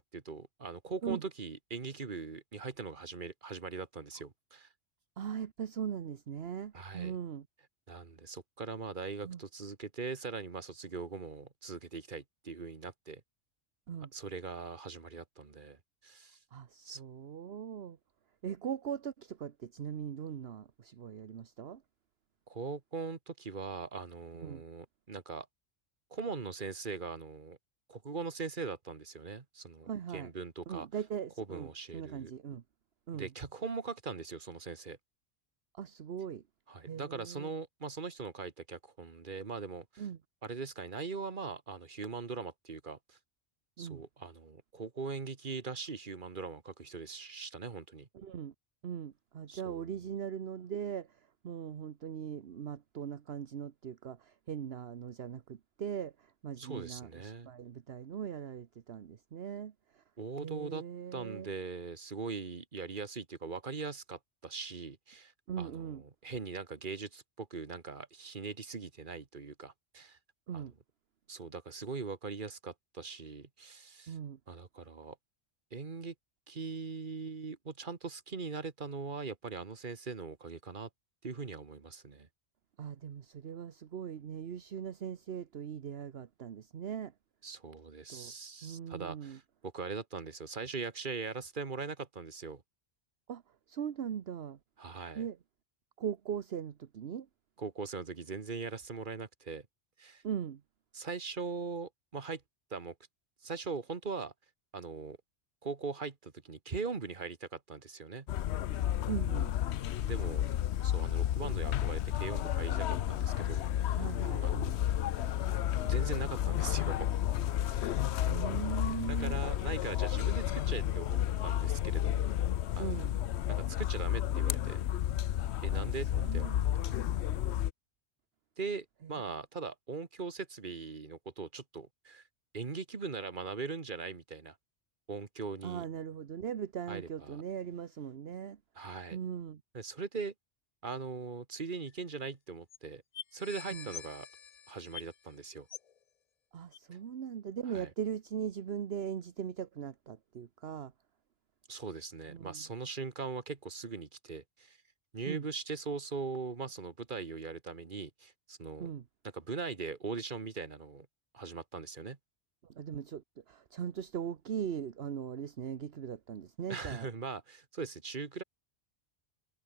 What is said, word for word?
っていうと、あの、高校のうん。時演劇部に入ったのが始め、始まりだったんですよ。ああ、やっぱりそうなんですね。はい。うん。なんで、そっからまあ大学うん。と続けて、さらにまあ卒業後も続けていきたいっていう風になって、あ、うん。それが始まりだったんで、あ、そそう。え、高校時とかってちなみにどんなお芝居やりました？高校の時は、あのうん。ーなんか、顧問の先生が、あのー国語の先生だったんですよね。その原はいはい。文とかうん。大体、古文をうん。教える。そんな感じ。うん。うで、ん。脚本も書けたんですよ、その先生。あ、すごい。はい。へだからそえ。の、まあその人の書いた脚本で、まあでも、うん。あれですかね、内容はまあ、あの、ヒューマンドラマっていうか、うん。そう、あの、高校演劇らしいヒューマンドラマを書く人でしたね、本当に。うん。うん。あ、じゃあオリジそう。ナルので、もう本当にまっとうな感じのっていうか、変なのじゃなくって、真そうです面目なおね。芝居の舞台のをやられてたんですね。へ王道だったんえ。で、すごいやりやすいっていうか分かりやすかったし、うんうん。あの、変になんか芸術っぽくなんかひねりすぎてないというか、あの、うん。そう、だからすごい分かりやすかったし、うん。あ、だから演劇をちゃんと好きになれたのはやっぱりあの先生のおかげかなっていうふうには思いますね。あ、でもそれはすごいね、優秀な先生といい出会いがあったんですね。そうでと。うーす。ただ、ん。僕あれだったんですよ。最初役者やらせてもらえなかったんですよ。あ、そうなんだ。はい。え、高校生の時に？高校生の時全然やらせてもらえなくて、うん。最初、まあ、入った目、最初、本当は、あの、高校入った時に軽音部に入りたかったんですよね。うんうん。でも、そう、あの、ロックバンドに憧れて軽音部入りたかったんですけど、あの、全然なかったんですよ。うーだから、ないから、じゃあ自分で作っちゃえって思ったんですけれども、あの、ん。なんか作っちゃダメって言われて、え、なんでって思って。で、うん。え、まあ、ただ音響設備のことをちょっと演劇部なら学べるんじゃないみたいな音響ああ、になるほどね。舞台音響と入れば、ね、やりますもんね。はい。うん。でそれで、あのーついでに行けんじゃないって思って、それで入っうん。たのが始まりだったんですよ。あ、そうなんだ。でもやはい。ってるうちに自分で演じてみたくなったっていうか、そうですね。まあ、うん。その瞬間は結構すぐに来て、入部うん。して早々、まあ、その舞台をやるために、その、うん。なんか部内でオーディションみたいなのを始まったんですよね。あ、でもちょっと、ちゃんとした大きい、あの、あれですね、劇部だったんですね、じゃあ。まあ、そうですね。中くらい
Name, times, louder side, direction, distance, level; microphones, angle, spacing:
voice 1, 0.1-4.7 6.7-7.1 7.9-13.2 14.1-16.4 16.9-17.0 22.5-25.5 26.1-27.6 27.9-30.9 31.4-32.3 33.1-35.0 36.7-40.1 40.4-43.2 43.8-48.1 49.5-50.0 56.6-57.5 60.2-60.8 61.1-65.3 65.6-70.2 70.5-70.6 71.3-74.2 74.5-75.2 75.7-76.1 76.5-80.9 81.2-82.3 87.4-92.6 94.8-95.2 97.6-99.7 100.0-100.2 100.9-102.4 102.7-102.9 103.4-104.3 104.7-105.2 105.6-108.3 110.0-110.5 110.8-114.1 114.4-114.9 115.8-117.1 117.6-118.0 119.1-121.2 121.4-122.3 122.8-123.1 123.7-124.8 125.6-127.1 128.6-132.2 132.5-134.6 135.1-135.9 136.9-137.4 138.8-139.2 139.7-140.3 140.8-143.0 143.3-144.3 144.7-145.7 147.7-147.9 151.7-154.8 155.1-158.9 159.3-161.1 161.3-162.2 166.7-168.4, right 4 dB, 45° right, 1.7 m, -41 dB
voice 2, 5.2-7.5 9.2-9.4 13.9-14.1 16.5-18.0 18.4-21.8 24.3-24.6 29.9-30.3 30.7-31.7 31.9-32.6 33.1-33.3 35.7-36.4 36.9-37.5 40.0-40.2 43.8-44.0 48.1-48.5 48.8-51.1 51.4-60.0 60.4-61.5 65.5-66.0 70.5-70.7 74.1-74.4 82.8-87.1 88.1-88.3 88.6-89.4 93.3-93.4 93.7-94.6 95.1-95.4 96.0-97.3 100.2-100.6 109.1-109.5 113.9-114.8 118.3-119.4 122.8-123.1 125.7-126.7 129.0-129.2 135.6-138.6 139.1-139.6 143.7-143.9 146.5-150.9 152.3-152.6 155.3-155.5 158.8-159.0 162.6-167.1, right 8 dB, 65° right, 1.1 m, -40 dB
sound 1, 108.3-127.7, left 11 dB, 75° left, 0.9 m, -31 dB
sound 2, 141.9-142.0 142.2-142.3 142.7-142.8 143.1-145.3 145.7-146.0 146.7-146.8, left 8 dB, 45° left, 0.6 m, -46 dB
omnidirectional pair, 1.1 m